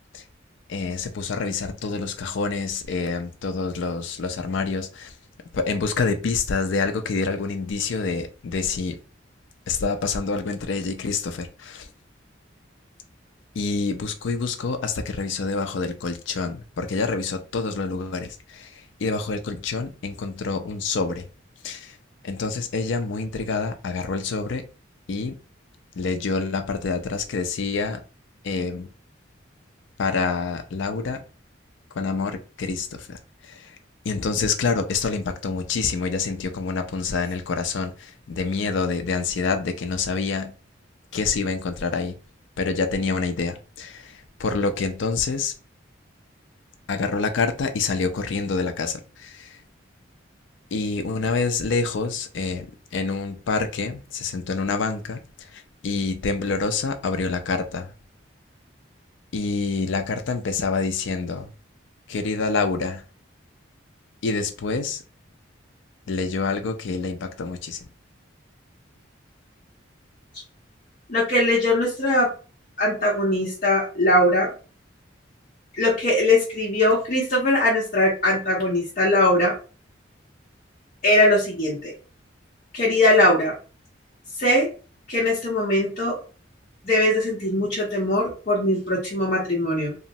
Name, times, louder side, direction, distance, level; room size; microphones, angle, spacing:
voice 1, 0.7-5.1 5.5-9.0 9.7-11.9 13.5-21.3 21.6-22.0 22.2-24.6 25.1-25.4 26.0-28.0 28.4-28.9 30.0-31.2 31.9-33.8 34.0-40.5 41.1-42.2 42.6-45.5 46.9-49.6 50.7-55.2 55.5-57.9 59.3-61.5 62.1-63.0 64.2-65.0 66.1-67.9, left 4 dB, 70° left, 0.4 m, -27 dB
voice 2, 71.1-72.3 72.8-74.5 75.8-79.5 81.0-81.9 82.7-83.5 84.4-84.7 85.1-86.2 86.8-89.9, left 1 dB, 45° left, 0.8 m, -20 dB
3.0 x 2.0 x 2.6 m
head